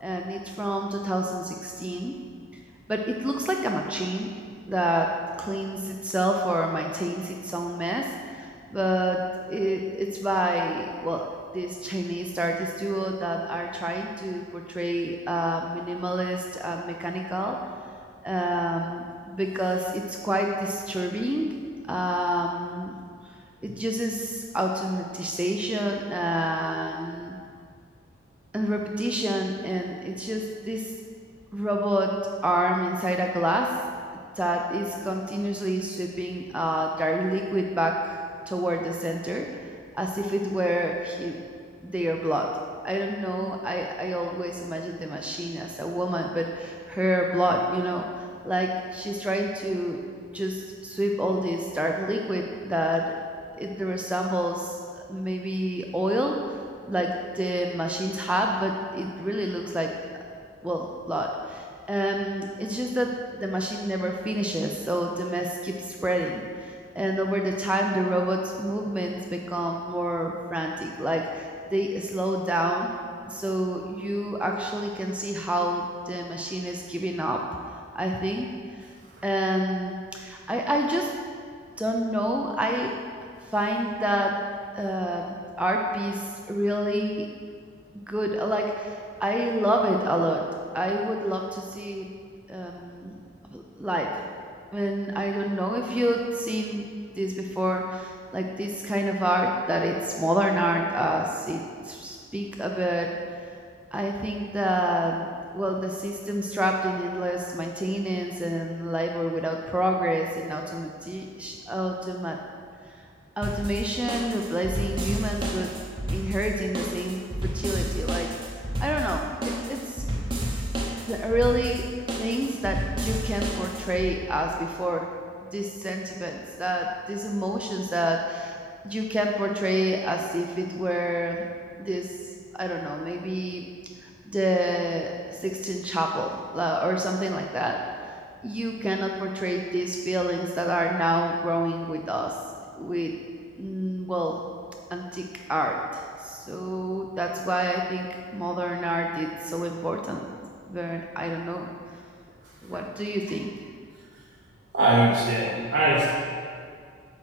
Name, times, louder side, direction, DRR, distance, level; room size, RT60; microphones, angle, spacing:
voice 1, 0.0-2.1 2.9-4.3 4.7-11.2 11.5-17.6 18.2-21.5 21.9-22.9 23.6-27.4 28.5-30.9 31.5-33.8 34.4-39.5 39.9-41.4 41.8-42.5 42.8-50.0 50.3-53.1 53.5-56.6 56.9-59.9 60.6-73.0 73.3-77.4 77.9-78.8 79.2-81.1 81.8-82.9 83.4-84.4 84.7-87.3 87.9-90.4 90.7-92.1 92.5-93.2 93.5-94.2 94.7-96.9 97.2-103.1 103.9-105.3 105.5-112.4 113.4-115.7 116.1-120.0 121.0-121.8 122.2-125.1 125.4-128.6 128.8-131.5 131.8-133.7 134.0-138.2 138.4-142.4 142.8-143.1 143.6-144.4 144.9-150.2 150.7-151.7 152.6-153.5, equal, 5° right, 1 dB, 0.4 m, -28 dB
sound 1, 113.4-124.1, right 1 dB, 25° right, 0.7 m, -30 dB
voice 2, 152.4-152.8 154.7-156.1, right 1 dB, 65° right, -4 dB, 0.7 m, -22 dB
8.6 x 3.5 x 6.1 m, 2.1 s
head